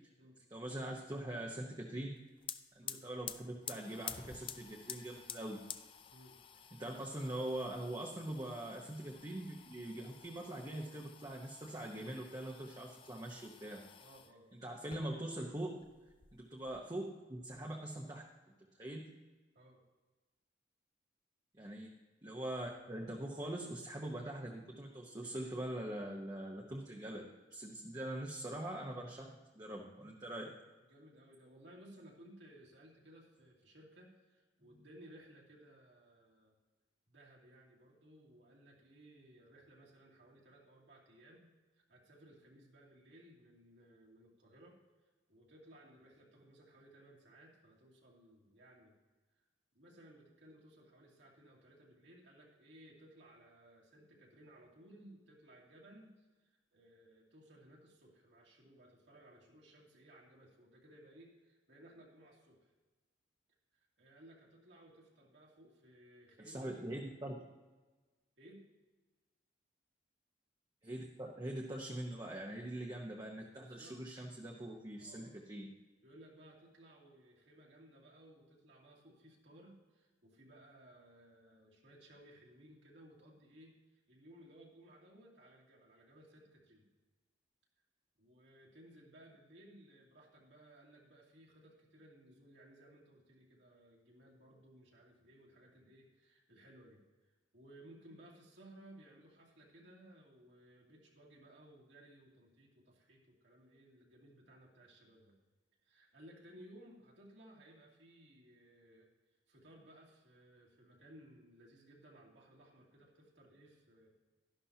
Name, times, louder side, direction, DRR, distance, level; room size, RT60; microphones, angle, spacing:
voice 1, 0.5-2.2 2.7-5.6 6.8-13.8 14.6-15.8 16.3-18.2 18.8-19.1 21.6-21.9 22.2-30.5 66.4-67.4 70.8-75.7, right 1 dB, 20° right, -1 dB, 0.9 m, -43 dB
kitchen hob, 2.1-2.2 2.4-14.3 14.8-15.5 15.8-16.8, left 9 dB, 30° left, 0.4 m, -51 dB
voice 2, 14.0-14.5 19.5-19.8 30.9-36.6 37.1-44.8 45.3-49.0 49.7-62.7 63.7-66.9 68.4-68.7 73.4-74.0 75.0-75.4 76.0-86.9 88.2-105.4 105.8-109.1 109.5-114.1, right 1 dB, 70° right, -3 dB, 2.5 m, -60 dB
12.0 x 11.5 x 2.8 m, 1.2 s
head